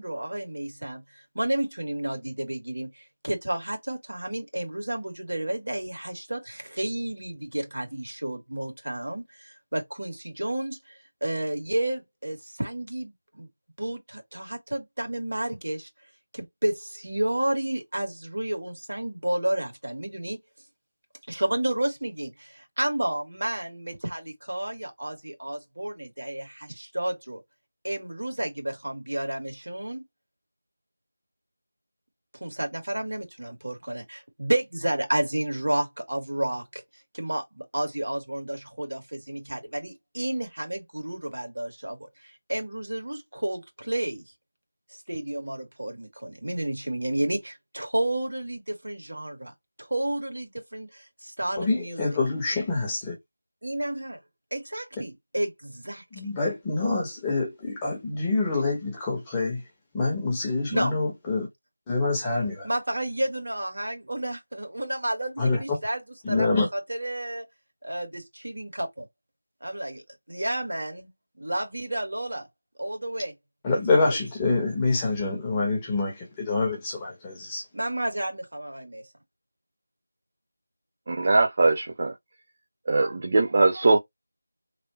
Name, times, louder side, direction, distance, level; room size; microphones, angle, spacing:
voice 1, 0.0-13.5 13.8-15.9 16.3-20.4 21.3-27.4 27.8-30.0 32.4-36.8 37.1-44.2 45.1-49.5 49.8-52.0 53.6-54.2 54.5-56.3 60.7-61.0 62.6-66.0 66.3-66.5 66.7-67.4 67.8-69.1 69.6-70.0 70.3-71.1 71.4-72.5 72.8-73.3 73.7-74.2 77.7-79.1, right 1 dB, 80° right, 1.8 m, -31 dB
voice 2, 51.6-53.1 56.1-59.6 59.9-61.5 61.9-62.7 65.4-65.6 66.2-66.7 73.6-77.6, left 3 dB, 10° left, 1.0 m, -26 dB
voice 3, 81.1-82.1 82.9-84.0, right 3 dB, 35° right, 0.4 m, -21 dB
3.2 x 2.5 x 2.9 m
figure-of-eight pair, 170°, 0 cm